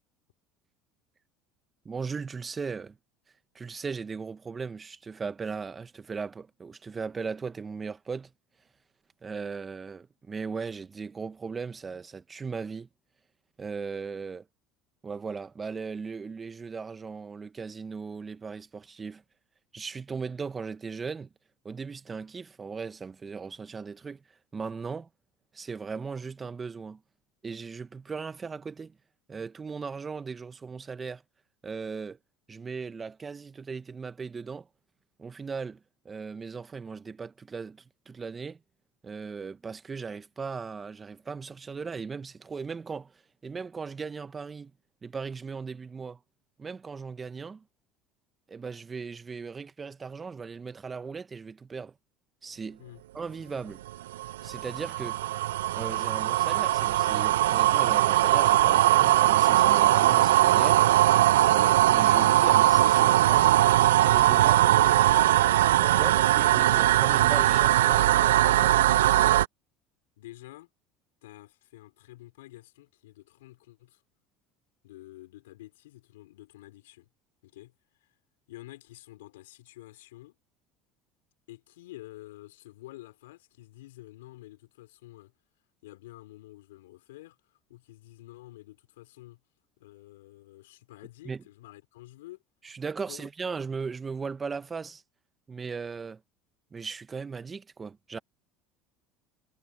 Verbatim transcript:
Bon, Jules, tu le sais, euh, tu le sais, j'ai des gros problèmes. Je te fais appel à, je te fais la, je te fais appel à toi, t'es mon meilleur pote. Euh, mais ouais, j'ai des gros problèmes, ça, ça tue ma vie. Euh, ouais, voilà. Bah, le- le- les jeux d'argent, le casino, les paris sportifs. Je suis tombé dedans quand j'étais jeune. Au début, c'était un kiff. En vrai, ça me faisait ressentir des trucs. Maintenant, c'est vraiment juste un besoin. Et j'ai- je peux plus rien faire à côté. Euh, tout mon argent, dès que je reçois mon salaire, euh, je mets la quasi-totalité de ma paye dedans. Au final, euh, mes enfants, ils mangent des pâtes toute la, toute, toute l'année. Euh, parce que j'arrive pas à, j'arrive pas à me sortir de là. Et même, c'est trop. Et même quand, et même quand je gagne un pari, les paris que je mets en début de mois, même quand j'en gagne un, eh ben je vais, je vais récupérer cet argent, je vais aller le mettre à la roulette et je vais tout perdre. C'est Hmm. invivable. C'est-à-dire que euh, j'ai un bon salaire. C'est, c'est- honnêtement, j'ai un bon salaire, j'ai pas de problème, c'est mille cinq cents euros par mois, c'est génial. Euh, mais je vis à mille cinq cents euros par mois. Et je peux pas me permettre, tu vois, de dépenser trois mille balles chaque mois. Déjà, tu as fait un très bon pas, Gaston, qui est de te rendre compte de, de ta bêtise et de ton, de ton addiction. Ok. Il y en a qui sont dans ta situation et qui euh, se voilent la face, qui se disent euh, non, mais de toute façon, euh, il y a bien un moment où je vais me refaire, ou qui se disent non, mais de toute façon, euh, je suis pas Mais addict, je m'arrête quand je veux. je suis d'accord, c'est Toi, bien, je me, je me voile pas la face. Mais, euh, mais je suis quand même addict, quoi.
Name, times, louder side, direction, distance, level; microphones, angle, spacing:
voice 1, 1.8-3.0 3.5-8.3 9.2-12.9 13.6-14.5 15.0-19.2 19.7-21.3 21.6-24.2 24.5-25.1 25.5-27.0 27.4-29.0 29.3-31.2 31.6-32.2 32.5-34.7 35.2-35.8 36.0-38.6 39.0-44.7 45.0-46.2 46.6-47.6 48.5-51.9 52.4-52.8 53.1-53.8 54.4-55.2 55.7-60.9 61.5-63.6 64.0-64.8 65.8-68.8 91.2-91.4 92.6-95.0 95.5-96.2 96.7-98.2, right 5 dB, 25° right, 1.6 m, -37 dB
sound 1, 53.9-69.5, right 14 dB, 85° right, 0.3 m, -21 dB
voice 2, 70.2-70.7 71.2-74.0 74.8-77.1 77.4-77.7 78.0-78.1 78.5-80.4 81.5-85.3 85.8-89.4 89.8-92.4 93.1-93.3, left 17 dB, 80° left, 4.2 m, -49 dB
hypercardioid pair, 80°, 0 cm